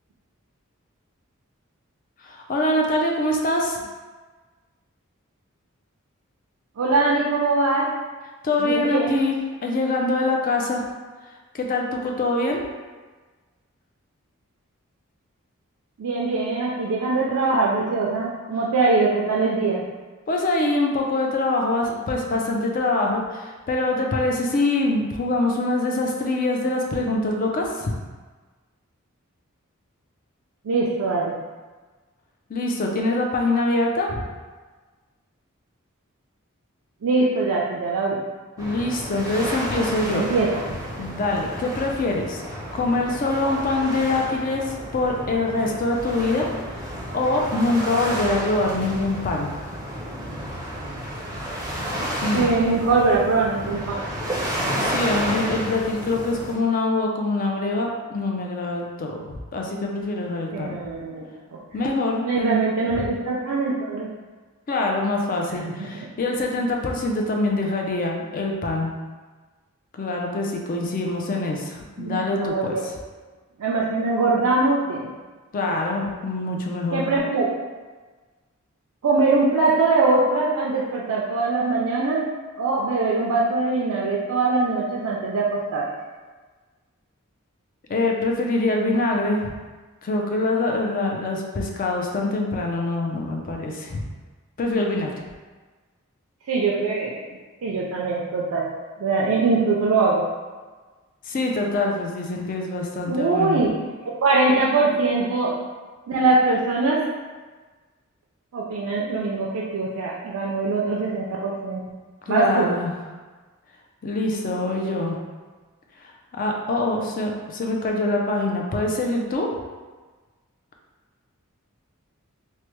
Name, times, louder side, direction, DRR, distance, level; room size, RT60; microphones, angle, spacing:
voice 1, 2.2-3.8 8.4-9.4 9.6-10.8 11.5-12.6 20.3-27.9 32.5-34.2 38.6-40.2 41.0-42.4 42.7-49.6 52.2-52.5 54.8-60.7 61.7-62.6 62.9-63.0 64.7-68.9 69.9-72.9 75.5-77.1 87.9-89.5 90.0-94.0 94.6-95.1 101.3-103.6 112.3-112.9 114.0-115.2 116.0-119.5, left 2 dB, 40° left, 1 dB, 0.4 m, -24 dB
voice 2, 6.8-7.9 8.6-9.2 16.0-19.8 30.6-31.3 37.0-38.2 40.1-40.6 52.3-54.0 60.5-61.2 62.2-64.1 65.6-65.9 72.0-72.9 73.6-75.1 75.6-75.7 76.9-77.5 79.0-82.2 82.6-85.8 96.5-97.2 97.6-98.6 99.0-100.2 103.1-103.7 104.2-105.6 106.1-107.0 108.5-111.8 112.3-112.7, right 3 dB, 90° right, -5 dB, 0.4 m, -22 dB
sound 1, 38.6-56.5, equal, 15° right, 0.5 m, -31 dB
3.2 x 2.1 x 3.0 m, 1.3 s
head